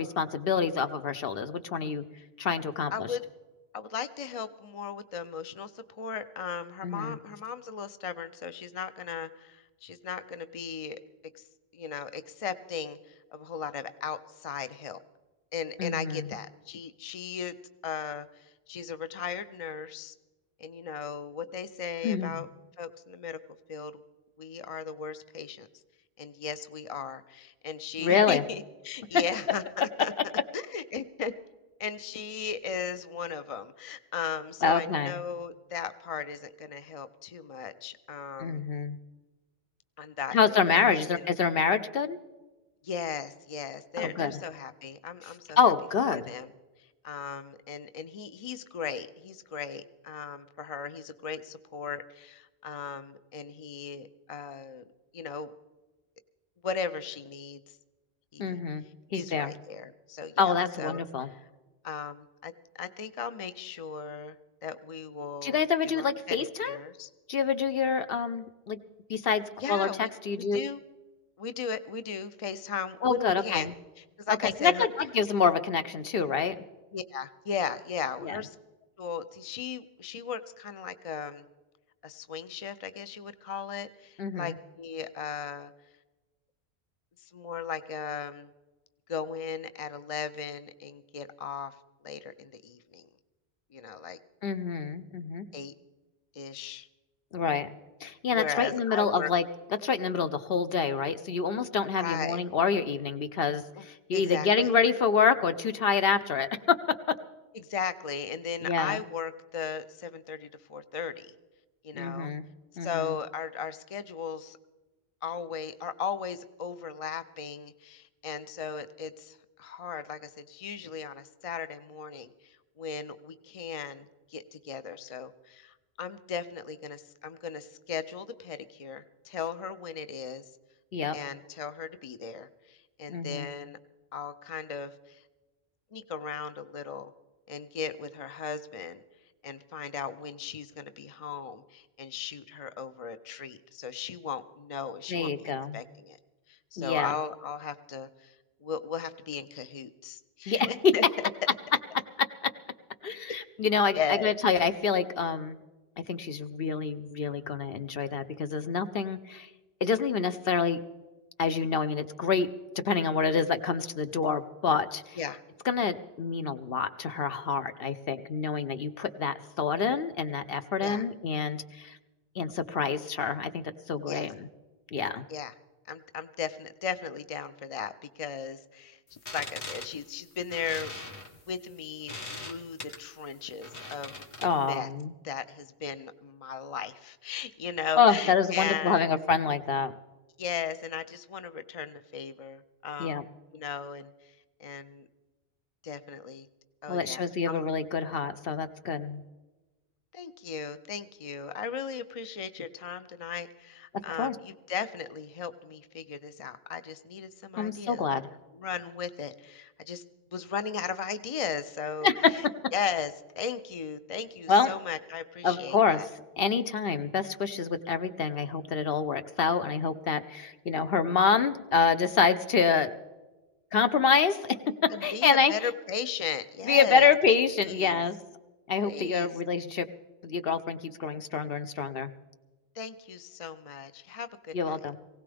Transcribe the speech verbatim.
responsibilities off of her shoulders? Which one are you trying to I accomplish? would I would like to help more with the emotional support. Um, her mom Mhm. her mom's a little stubborn, so she's not gonna she's not gonna be ex, you know, accepting of a whole lot of outside help. And and I get Mhm. that. She she is uh she's a retired nurse, and you know what they say Mhm. about folks in the medical field, we are the worst patients. And yes, we are. And she Really? yeah. And she is one of 'em. Um, so I Okay. know that part isn't gonna help too much, um, Mhm. on that How's their front, marriage? Is and their then is their marriage good? yes, yes, Oh, they're they're good. so happy. I'm I'm so Oh, happy for good. them. Um, and and he he's great. He's great, um, for her. He's a great support, um, and he, uh, you know, whatever she needs, he Mhm. He's he's there. right there. So, Oh, yeah, that's so wonderful. Um, I I think I'll make sure that we Do you will guys ever do, do our like, FaceTime? pedicures. Do you ever do your, um, like, besides call or Yeah, we text, do you we do do we do it. We do FaceTime Oh, when we good, okay. can, because like I Okay, because I said, feel her like that gives more of a connection too, right? yeah, yeah, yeah. Her Yeah. schedule. See, she she works kind of like um a swing shift, I guess you would call it. Like Mhm. the uh, it's more like um go in at eleven and get off later in the evening. You know, like Mhm, mhm. eight ish. Right. Yeah, that's right in Whereas the I middle of, work like that's right in the middle of the whole day, right? So you almost don't have your right, morning or your evening because r you're either getting exactly, ready for work or too tired after it. exactly, and then Yeah. I work the seven thirty to four thirty, you know? Mhm. Mhm. So our our schedules always are always overlapping, and so it it's hard. Like I said, it's usually on a Saturday morning when we can get together. So I'm definitely gonna s I'm gonna schedule the pedicure, tell her when it is, Yep. and tell her to be there. And Mhm. then I'll kind of sneak around a little and get with her husband and find out when she's going to be home and shoot her over a treat. So she won't know, she There won't you be go. expecting it. So Yeah. I'll I'll have to we'll we'll have to be in cahoots. Yeah. You know, I I Yes. gotta tell you, I feel like, um, I think she's really, really gonna enjoy that because there's nothing it doesn't even necessarily as you know, I mean, it's great depending on what it is that comes to the door, but Yeah. it's gonna mean a lot to her heart, I think, knowing that you put that thought in and that effort Yeah. in and and surprised her. I think that's so great. Yes. Yeah. Yeah. I'm I'm definitely definitely down for that because sh- like I said, she's she's been there with me through the trenches of the mess Um, that has been my life, you know. oh, that is wonderful And having a friend like that. yes, and I just want to return the favor. Yeah. Um, you know, and and definitely oh Well, that yeah. shows that you have a I'm really good heart, so that's good. Thank you. Thank you. I really appreciate your time tonight. Of Um, course. you've definitely helped me figure this out. I just needed some I'm so ideas glad. and run with it. I just was running out of ideas. So, yes, thank you. Thank you Well, so much. I of appreciate that. course, anytime. Best wishes with everything. I hope that it all works out, and I hope that, you know, her mom, uh, decides to compromise, And be a and I better patient. be a Yes, better patient, please. yes. I hope that your Please. relationship with your girlfriend keeps growing stronger and stronger. Thank you so much. Have a good You're night. welcome.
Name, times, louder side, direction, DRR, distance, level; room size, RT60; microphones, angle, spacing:
voice 1, 0.0-2.0 2.4-3.1 6.8-7.2 15.8-16.3 22.0-22.3 28.0-28.4 34.6-35.2 38.4-39.0 40.3-42.2 44.0-44.3 45.6-46.3 58.4-58.8 59.1-59.5 60.4-61.3 65.4-66.8 67.3-68.8 69.1-70.6 73.0-73.7 74.3-76.5 78.2-78.4 84.2-84.6 94.4-95.5 97.3-97.7 98.0-99.4 99.8-107.2 108.6-109.0 111.9-112.4 112.8-113.1 130.9-131.2 133.1-133.5 145.1-145.8 146.8-147.1 150.5-150.7 152.2-152.5 153.0-155.6 156.1-159.5 159.8-160.8 161.4-162.5 162.8-165.2 165.7-172.0 172.4-174.5 174.9-175.2 184.4-185.1 188.0-189.9 193.0-193.2 196.9-199.2 204.2-204.4 207.6-208.3 212.0-212.3 214.5-214.7 215.4-216.0 216.4-222.9 223.7-225.5 226.7-228.2 228.7-229.9 230.2-232.1 234.5-235.0, left 6 dB, 60° left, 11 dB, 0.9 m, -27 dB
voice 2, 2.9-3.2 3.7-11.0 11.3-11.4 11.7-15.0 15.5-17.5 17.8-20.1 20.6-22.5 22.8-23.4 23.7-24.0 24.4-25.7 26.2-29.6 30.0-30.1 30.5-31.3 31.8-38.6 40.0-40.6 40.9-41.2 42.8-45.6 46.1-46.5 47.0-54.8 55.1-55.5 56.6-57.6 58.3-58.6 59.1-61.4 61.8-62.5 62.8-64.4 64.6-65.6 65.8-67.1 69.6-70.1 70.5-70.8 71.4-73.7 74.0-74.9 76.9-78.6 79.0-81.4 82.0-85.7 87.2-88.5 89.1-91.8 92.0-93.1 93.7-94.2 95.5-95.7 96.4-96.9 98.3-99.3 102.0-102.4 103.8-103.9 104.1-104.7 107.5-111.3 111.8-112.3 112.8-114.6 115.2-130.4 131.1-133.8 134.1-135.2 135.9-137.1 137.5-139.0 139.4-146.2 146.5-148.3 148.6-151.0 153.3-153.4 153.9-154.3 165.2-165.4 170.8-171.0 174.1-174.3 175.3-175.5 175.9-180.9 181.5-184.2 184.4-184.9 185.2-189.1 190.4-193.3 193.5-194.1 194.6-195.1 195.8-196.5 196.8-197.6 200.1-208.2 208.5-210.0 210.3-212.4 212.7-216.1 224.9-227.1 227.5-228.1 228.8-229.3 232.8-234.8, left 7 dB, 40° left, 13 dB, 0.5 m, -37 dB
sound 1, 179.1-184.7, left 3 dB, 85° left, 1.7 m, -42 dB
19.5 x 17.0 x 3.4 m, 1.1 s
omnidirectional pair, 1.1 m